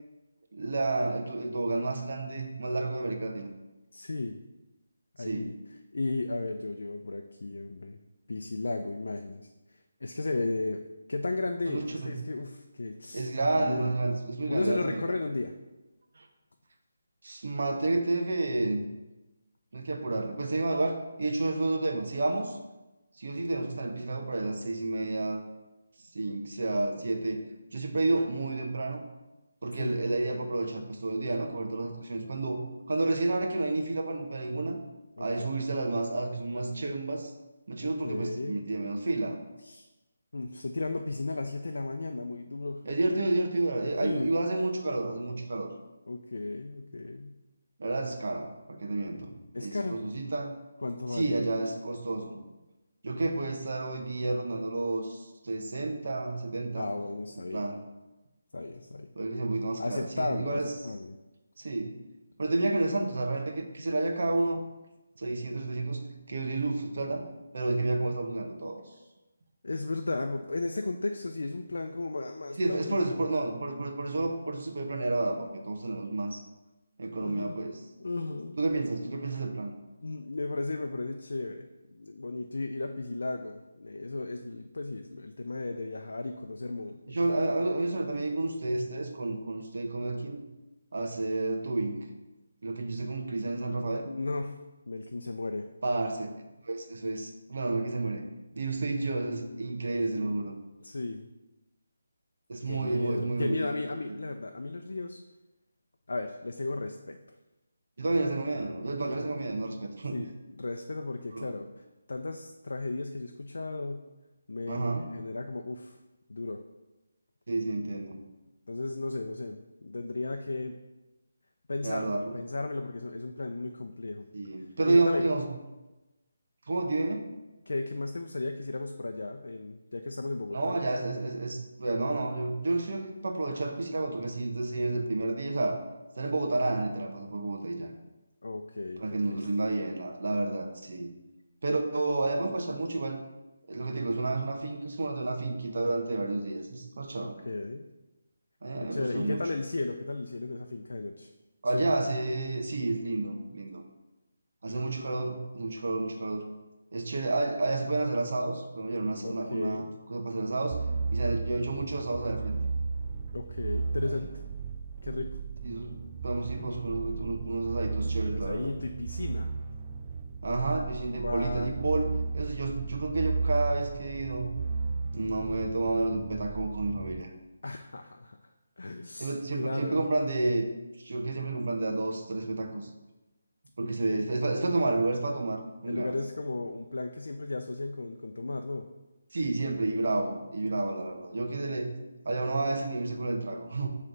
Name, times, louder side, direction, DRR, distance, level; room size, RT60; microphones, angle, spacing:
voice 1, 0.5-3.5 5.2-5.6 11.7-12.2 13.1-15.1 16.2-16.3 17.2-18.9 19.7-22.6 23.2-25.4 26.1-27.4 27.7-29.0 29.6-34.8 35.2-37.3 37.7-39.4 42.8-45.7 47.8-50.6 51.1-52.4 53.0-56.9 57.5-57.8 59.1-60.7 61.6-62.0 62.4-64.6 65.2-66.0 66.3-68.8 72.6-76.4 77.0-77.8 78.6-79.7 87.1-90.4 90.9-92.0 92.6-94.1 95.8-96.3 96.6-100.6 102.5-103.7 104.0-104.1 108.0-110.2 111.3-111.5 114.7-115.1 117.5-118.2 121.8-122.4 124.3-125.5 126.7-127.3 130.5-135.8 136.2-137.9 139.0-141.1 141.6-143.2 143.7-147.4 148.6-149.4 151.6-153.8 154.6-156.5 156.9-160.8 161.1-162.5 165.6-168.7 170.4-174.6 175.1-177.3 179.2-180.7 181.0-182.9 183.8-186.1 189.3-191.9 192.2-193.9, right 2 dB, 60° right, 3 dB, 0.9 m, -30 dB
voice 2, 3.9-4.4 5.2-5.5 5.9-8.0 8.3-10.8 11.1-13.9 14.5-15.5 29.8-30.0 35.2-35.5 37.8-38.6 39.6-39.9 40.3-42.8 44.0-44.3 46.1-47.3 49.5-50.0 50.8-51.4 56.8-57.7 58.5-59.1 59.8-61.2 69.6-73.3 77.2-77.6 77.9-78.6 80.0-87.4 94.0-94.6 94.9-95.6 100.8-101.3 102.7-105.2 106.1-107.2 110.1-114.0 114.5-114.8 115.1-116.0 116.3-116.6 118.7-120.8 121.7-124.3 124.8-125.2 127.7-130.8 138.4-139.0 139.3-139.5 147.2-147.8 148.8-151.3 151.7-151.8 154.7-154.9 159.2-159.9 163.3-164.3 165.0-165.4 168.3-169.5 171.1-171.7 177.6-178.4 178.8-180.0 183.8-184.3 185.8-188.9, left 2 dB, 80° left, 5 dB, 0.4 m, -35 dB
sound 1, 160.7-177.2, right 4 dB, 25° right, 0.3 m, -34 dB
7.7 x 3.2 x 3.9 m, 1.1 s
hypercardioid pair, 170°, 0 cm